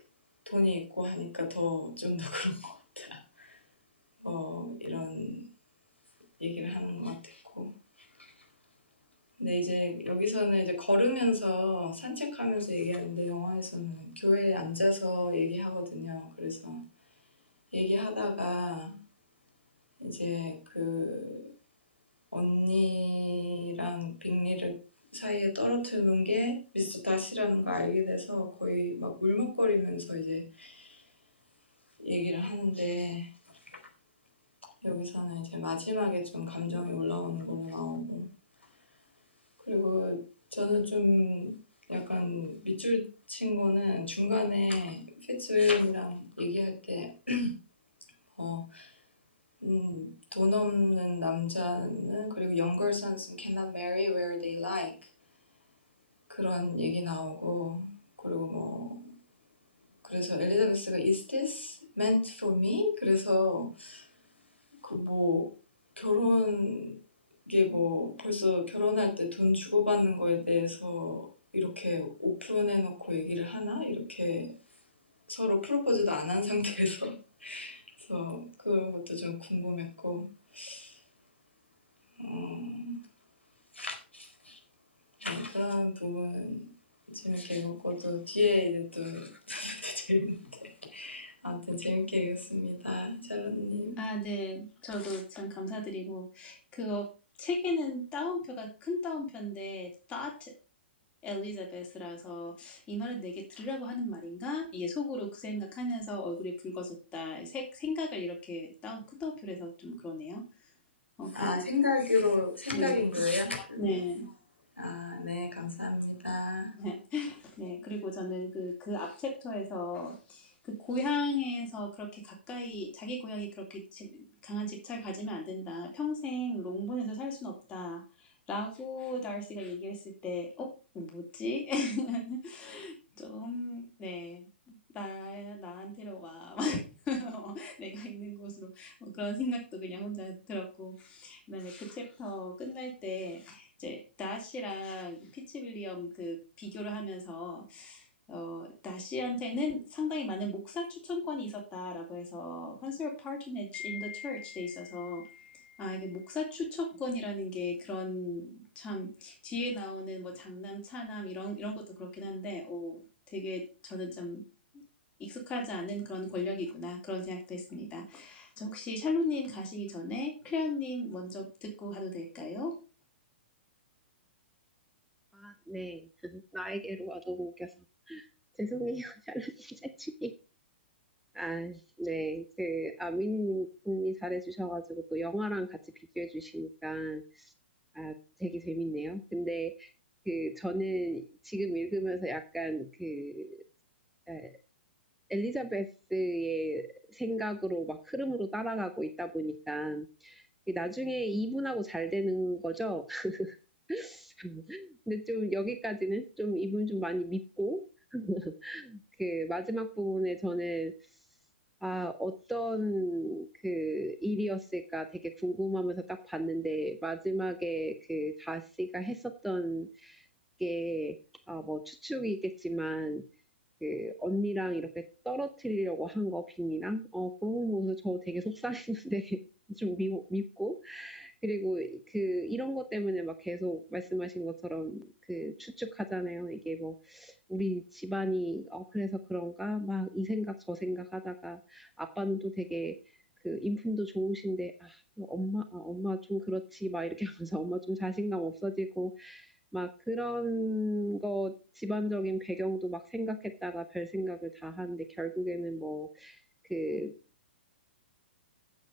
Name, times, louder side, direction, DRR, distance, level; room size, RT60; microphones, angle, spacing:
voice 1, 0.5-3.6 4.2-5.5 6.4-7.7 8.2-8.3 9.4-16.8 17.7-19.0 20.0-21.5 22.3-24.7 25.1-31.0 32.0-33.3 34.8-38.3 39.7-40.2 40.5-41.5 41.9-47.6 48.4-48.9 49.6-54.9 56.3-57.9 58.2-59.1 60.0-64.0 64.8-65.5 66.0-67.0 67.5-71.3 71.5-74.5 75.3-80.3 80.5-81.0 82.2-83.0 83.7-84.6 85.2-86.7 87.1-94.0 111.3-114.0 114.8-116.7, left 2 dB, 85° left, 1 dB, 4.3 m, -30 dB
voice 2, 94.0-97.1 97.4-100.5 101.2-110.4 111.2-111.7 112.7-113.0 113.5-114.3 116.8-136.8 137.1-164.4 165.2-172.7, left 1 dB, 20° left, 1 dB, 3.1 m, -37 dB
voice 3, 175.3-177.7 178.1-178.3 178.6-180.3 181.3-185.8 186.1-187.5 187.9-189.9 190.3-193.6 194.3-194.5 195.3-203.6 203.9-207.8 208.1-210.9 211.8-220.3 220.6-221.2 221.5-223.2 223.8-229.4 229.7-243.0 243.4-256.4 256.7-257.1, equal, ahead, 7 dB, 0.7 m, -34 dB
8.8 x 7.3 x 5.3 m, 0.35 s
figure-of-eight pair, 115°, 6 cm